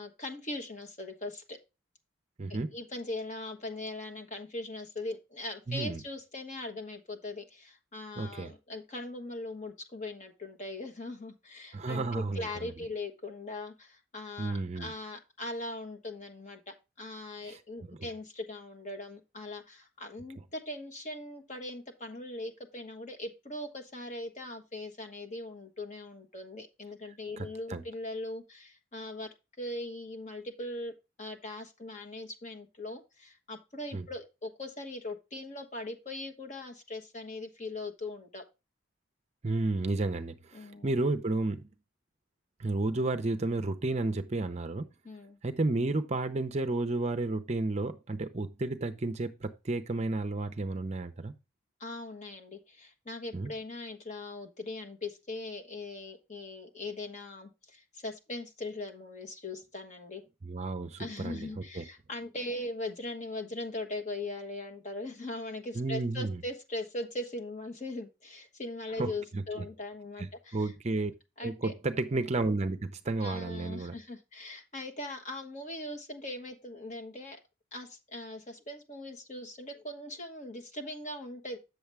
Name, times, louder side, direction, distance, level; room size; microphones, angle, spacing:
voice 1, 0.0-1.6 2.5-29.3 29.6-30.9 31.2-38.4 40.5-40.9 45.0-45.4 51.8-60.2 61.0-70.7 71.4-71.7 73.2-77.4 77.7-81.6, left 2 dB, 35° left, 1.4 m, -40 dB
voice 2, 2.4-2.7 5.7-6.0 8.2-8.5 11.7-12.7 14.4-14.9 17.4-17.6 17.9-18.0 27.4-27.8 33.9-34.1 39.4-41.7 42.6-44.9 45.4-51.3 53.3-53.5 60.4-61.8 65.8-66.4 69.0-69.7 70.2-71.1 71.4-73.9, right 2 dB, 35° right, 0.6 m, -32 dB
8.1 x 7.0 x 3.3 m
head